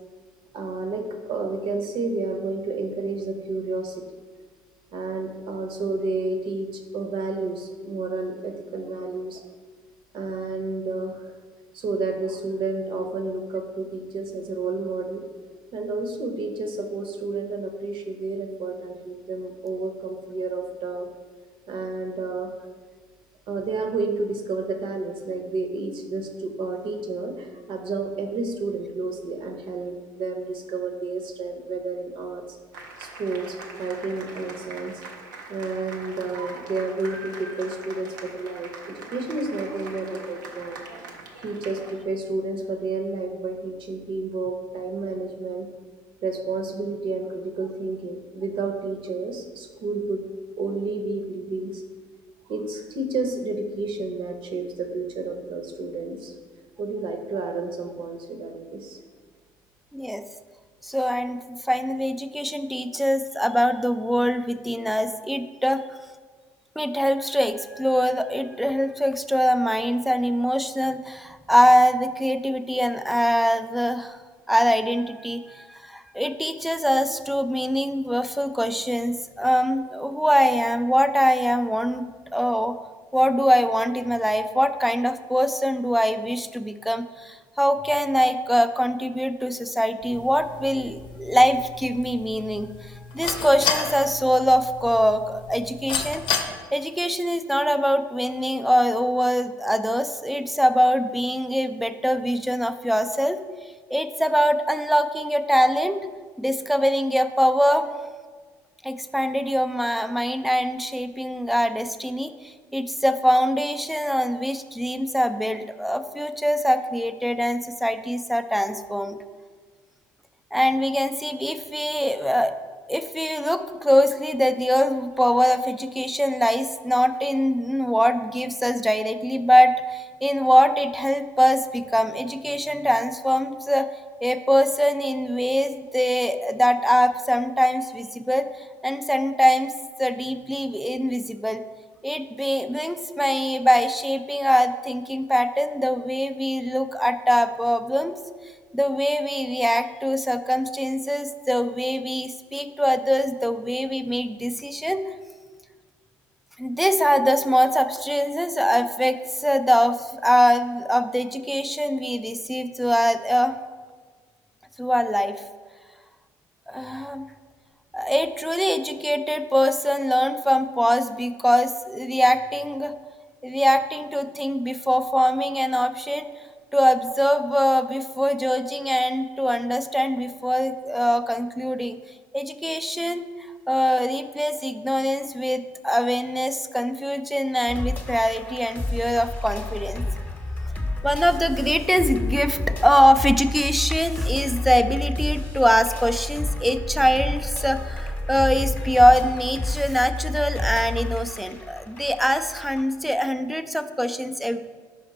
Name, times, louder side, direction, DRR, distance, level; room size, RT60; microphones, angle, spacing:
voice 1, 0.5-4.0 4.9-9.4 10.1-11.3 11.7-15.2 15.7-21.1 21.7-22.5 23.5-32.6 33.0-35.0 35.5-40.8 41.4-45.7 46.2-50.2 50.6-51.8 52.5-56.3 56.8-59.0, right 3 dB, 60° right, 5 dB, 0.8 m, -30 dB
sound 1, 32.7-42.1, right 3 dB, 85° right, 0.6 m, -41 dB
voice 2, 59.9-60.2 60.8-61.4 61.7-65.8 66.8-74.2 74.5-82.1 82.3-82.8 83.1-96.2 96.7-103.4 103.9-106.0 106.4-107.9 108.8-119.2 120.5-122.5 122.9-133.9 134.2-138.5 138.8-139.7 140.0-141.6 142.0-148.2 148.7-155.0 156.6-163.5 164.8-165.4 166.7-167.2 167.9-172.9 173.4-176.3 176.7-182.0 182.3-183.2 183.7-190.0 191.0-204.6, equal, ahead, 9 dB, 0.4 m, -23 dB
sound 2, 90.0-96.4, left 6 dB, 50° left, 0.7 m, -32 dB
sound 3, 187.7-202.8, left 2 dB, 15° left, 0.9 m, -30 dB
5.0 x 5.0 x 4.0 m, 1.5 s
hypercardioid pair, 60°, 10 cm